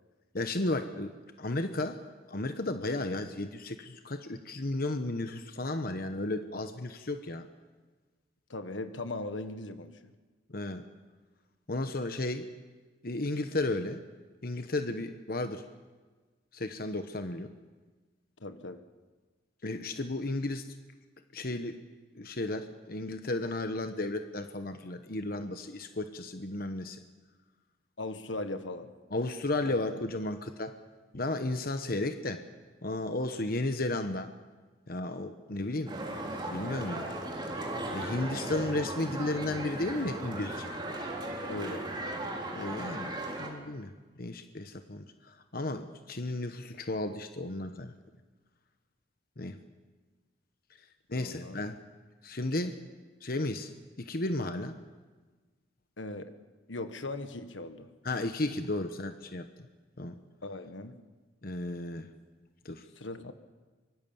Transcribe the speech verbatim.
Ya şimdi bak, Amerika Amerika'da bayağı ya, yedi yüz sekiz yüz kaç, üç yüz milyon bir nüfusu falan var yani, öyle az bir nüfus yok ya. Tabii hep tamamı da İngilizce konuşuyor. He. Ondan sonra şey, e, İngiltere öyle. İngiltere'de bir vardır seksen doksan milyon. Tabii tabii. E işte bu İngiliz şeyli şeyler, İngiltere'den ayrılan devletler falan filan, İrlanda'sı, İskoçya'sı, bilmem nesi. Avustralya falan. Avustralya var, kocaman kıta. Ama insan seyrek de. Aa, olsun, Yeni Zelanda. Ya o, ne bileyim. Bilmiyorum ya. E, Hindistan'ın resmi dillerinden biri değil mi İngilizce? Öyle. Yani, bilmiyorum. Değişik bir hesap olmuş. Ama Çin'in nüfusu çoğaldı işte, ondan kaynaklı. Ne? Neyse, ben şimdi şey miyiz? iki bir mi hala? Ee, yok, şu an iki iki oldu. Ha, iki iki, doğru, sen şey yaptın. Tamam. Aynen. Ee, dur. Sıra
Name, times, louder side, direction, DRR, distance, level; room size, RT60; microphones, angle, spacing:
voice 1, 0.3-1.1 1.4-2.0 2.3-7.5 10.5-10.8 11.7-12.5 13.0-14.0 14.4-15.6 16.5-17.5 19.6-20.6 21.3-21.8 22.1-27.0 29.1-30.7 31.1-32.4 32.8-34.3 34.9-35.9 36.5-37.1 37.9-40.8 42.6-43.1 43.4-43.9 44.2-47.9 49.4-49.6 51.1-51.8 52.2-52.8 53.2-53.7 54.0-54.8 58.0-59.5 60.0-60.1 61.4-62.1 62.6-62.8, left 2 dB, 50° left, 8 dB, 1.2 m, -33 dB
voice 2, 8.5-10.0 18.4-18.8 28.0-28.9 29.6-29.7 41.5-41.8 51.1-51.6 56.0-56.3 56.7-57.9 60.4-61.0 62.9-63.3, left 2 dB, 85° left, 9 dB, 1.6 m, -38 dB
sound 1, 35.9-43.5, right 1 dB, 25° right, 3.7 m, -37 dB
24.5 x 23.5 x 7.2 m, 1.3 s
head